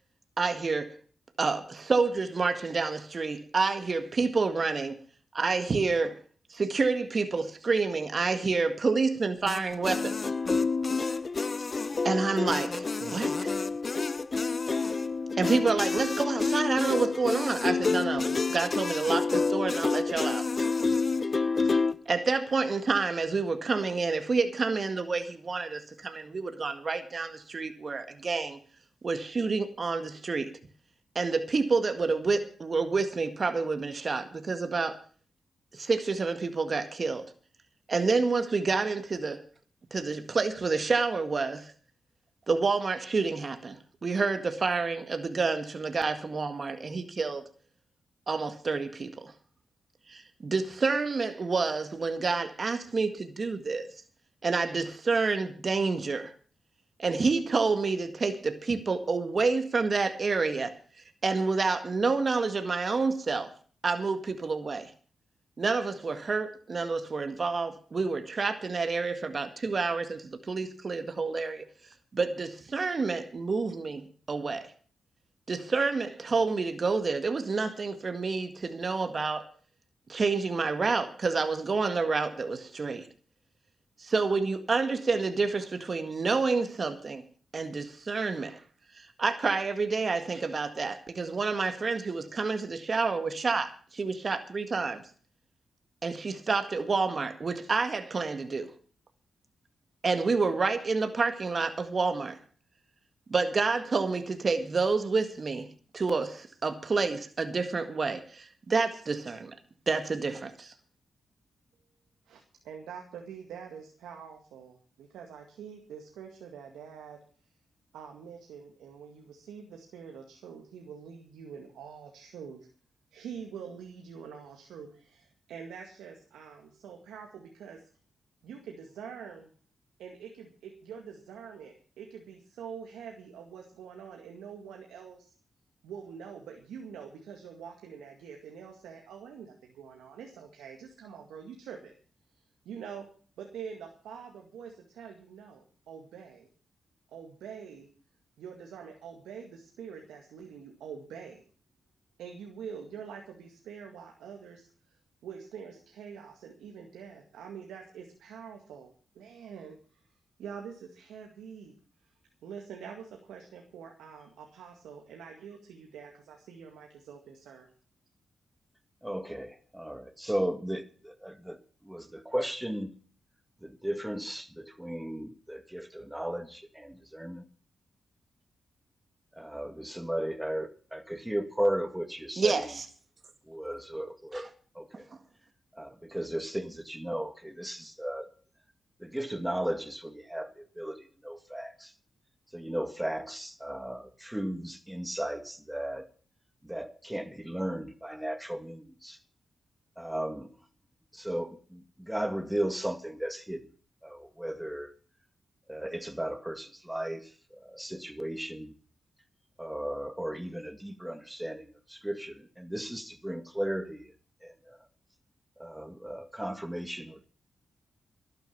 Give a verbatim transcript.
I hear uh, soldiers marching down the street. I hear people running. I hear security people screaming. I hear policemen firing weapons. And I'm like, what? And people are like, let's go outside. I don't know what's going on. I said, no, no. God told me to lock this door and not let y'all out. At that point in time, as we were coming in, if we had come in the way he wanted us to come in, we would have gone right down the street where a gang was shooting on the street. And the people that would have with, were with me probably would have been shot, because about six or seven people got killed. And then once we got into the to the place where the shower was, the Walmart shooting happened. We heard the firing of the guns from the guy from Walmart, and he killed almost thirty people. Discernment was when God asked me to do this, and I discerned danger. And he told me to take the people away from that area. And without no knowledge of my own self, I moved people away. None of us were hurt. None of us were involved. We were trapped in that area for about two hours until the police cleared the whole area. But discernment moved me away. Discernment told me to go there. There was nothing for me to know about changing my route, because I was going the route that was straight. So when you understand the difference between knowing something and discernment, I cry every day I think about that, because one of my friends who was coming to the shower was shot. She was shot three times. And she stopped at Walmart, which I had planned to do. And we were right in the parking lot of Walmart. But God told me to take those with me to a, a place a different way. That's discernment. That's a difference. And Doctor V, that is powerful, because I keep the scripture that Dad uh, mentioned, and when you receive the spirit of truth, he will lead you in all truth. He will lead you in all truth. And that's just um, so powerful, because you can discern, and it could it, your discernment, it could be so heavy of what's going on, and no one else will know, but you know, because you're walking in that gift. And they'll say, oh, ain't nothing going on. It's okay. Just come on, girl. You tripping. You know, but then the Father voice will tell you, no, obey. Obey your discernment. Obey the spirit that's leading you. Obey. And you will. Your life will be spared while others will experience chaos and even death. I mean, that's it's powerful. Man, y'all, this is heavy. Listen, that was a question for um, Apostle, and I yield to you, Dad, because I see your mic is open, sir. Okay, all right. So the, the, the was the question the difference between the gift of knowledge and discernment? Uh, was somebody I I could hear part of what you're saying. Yes. Was or, or, okay, uh, because there's things that you know. Okay, this is uh, the gift of knowledge is when you have the ability to know facts. So you know facts, uh, truths, insights that that can't be learned by natural means. Um, so God reveals something that's hidden, uh, whether uh, it's about a person's life, uh, situation, uh, or even a deeper understanding of Scripture. And this is to bring clarity and uh, uh, uh, confirmation or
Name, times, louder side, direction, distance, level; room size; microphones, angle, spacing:
voice 1, 0.4-0.9 1.4-5.0 5.3-6.2 6.5-10.2 12.0-13.6 15.4-20.4 22.1-28.6 29.0-30.5 31.2-35.0 35.7-37.3 37.9-39.4 39.9-41.7 42.5-47.4 48.3-49.3 50.1-53.9 54.4-56.3 57.0-60.7 61.2-63.5 63.8-64.9 65.6-71.6 72.1-74.7 75.5-79.5 80.1-83.1 84.0-87.2 87.5-88.6 89.0-95.0 96.0-98.7 100.0-102.4 103.3-105.7 105.9-109.5 109.9-110.7 182.4-182.6 184.3-184.4, right 4 dB, 50° right, 1.8 m, -28 dB
sound 1, 9.5-21.9, left 4 dB, 40° left, 0.8 m, -28 dB
voice 2, 112.3-117.2 117.9-122.7 123.1-127.8 128.4-129.5 130.0-135.3 135.8-141.9 142.4-143.1 143.4-146.5 147.1-147.9 148.4-151.4 152.2-160.0 160.4-161.8 162.0-162.1 162.4-167.7, right 7 dB, 90° right, 2.1 m, -45 dB
voice 3, 169.0-173.0 173.6-177.4 179.3-182.7 183.4-185.1 185.7-188.3 189.0-191.9 192.5-196.1 196.6-199.2 200.0-200.5 201.1-203.7 204.0-204.9 205.7-208.7 209.6-214.1 214.4-214.8 215.6-217.2, right 1 dB, 10° right, 2.0 m, -35 dB
12.5 x 10.5 x 7.1 m
supercardioid pair, 50°, 0 cm